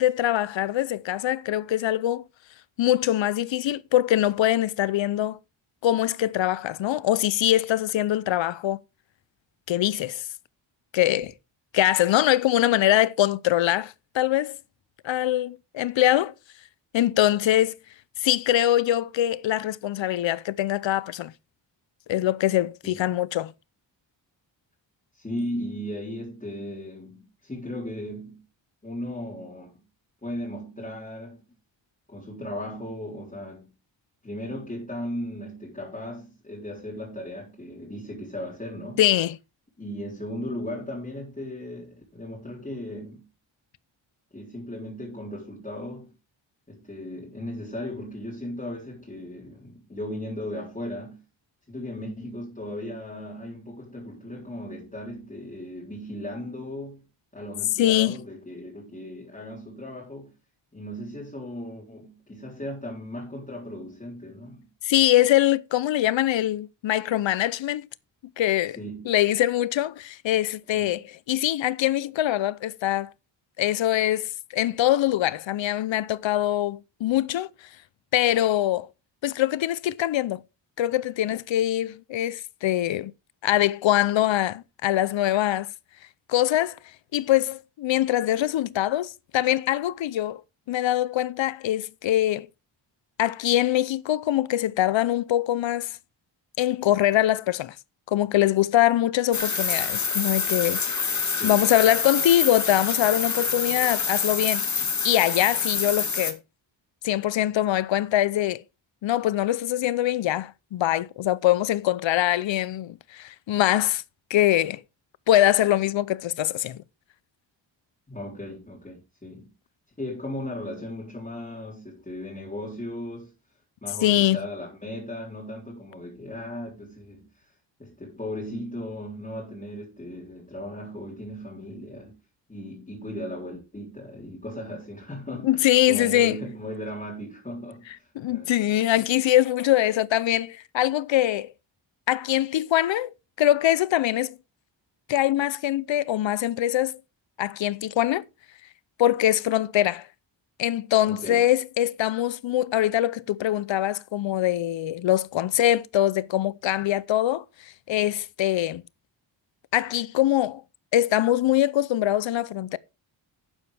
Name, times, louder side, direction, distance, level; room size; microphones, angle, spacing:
voice 1, 0.0-2.2 2.8-5.4 5.8-8.8 9.7-10.3 10.9-11.3 11.7-14.6 15.0-16.3 16.9-17.8 18.2-21.3 22.1-23.5 39.0-39.4 57.8-58.2 64.8-67.9 68.4-68.8 69.1-73.1 73.6-77.5 78.1-78.9 79.2-80.4 80.8-83.1 83.4-85.7 86.3-86.8 87.1-90.4 90.7-92.5 93.2-95.9 96.6-97.7 98.1-106.4 107.0-108.6 109.0-114.0 114.3-114.8 115.3-116.8 124.0-124.4 135.4-136.4 138.2-141.5 142.1-143.1 143.4-144.4 145.1-147.0 147.4-148.2 149.0-150.1 150.6-157.4 157.9-158.8 159.7-160.6 160.9-162.8, left 13 dB, 70° left, 0.7 m, -23 dB
voice 2, 25.1-28.4 28.8-29.7 30.2-31.4 32.1-33.7 34.2-39.0 39.8-43.2 44.3-46.1 46.7-51.2 51.7-57.0 57.3-60.3 60.7-64.7 68.8-69.1 70.8-71.0 101.4-101.6 118.1-119.5 120.0-123.3 123.8-127.5 127.8-132.2 132.5-138.5 151.0-151.4, left 1 dB, 15° left, 3.8 m, -36 dB
sound 1, 99.3-106.3, left 5 dB, 40° left, 2.0 m, -26 dB
12.0 x 9.8 x 3.4 m
wide cardioid pair, 140°, 46 cm